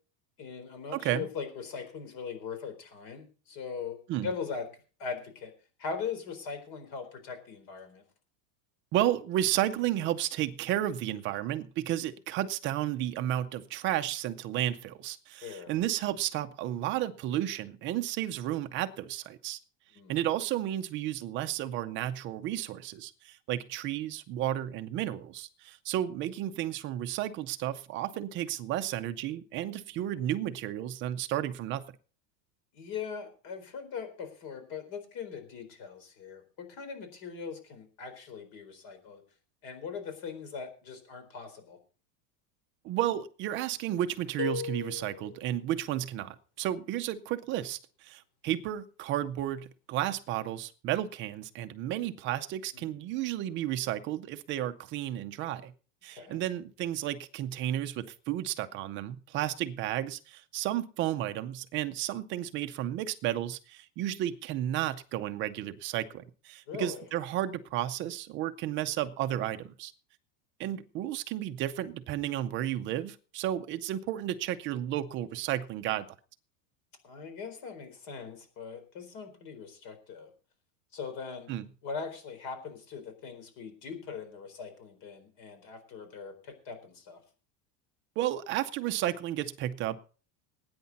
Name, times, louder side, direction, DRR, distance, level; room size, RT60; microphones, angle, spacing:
voice 1, 0.4-4.7 5.0-5.5 5.8-8.0 15.4-15.7 19.9-20.2 29.9-30.3 32.7-39.2 39.6-41.8 52.7-53.0 56.1-56.4 66.7-67.1 77.0-80.3 80.9-81.5 81.8-87.2, left 6 dB, 45° left, 8 dB, 4.2 m, -40 dB
voice 2, 0.9-1.3 4.1-4.3 8.9-19.6 20.1-31.9 42.8-55.7 56.0-69.9 70.6-76.1 81.5-81.7 88.2-90.0, right 12 dB, 25° right, 10 dB, 0.5 m, -32 dB
sound 1, 44.4-45.6, left 6 dB, 60° left, 5.2 m, -36 dB
19.0 x 9.6 x 4.1 m, 0.38 s
supercardioid pair, 170°, 49 cm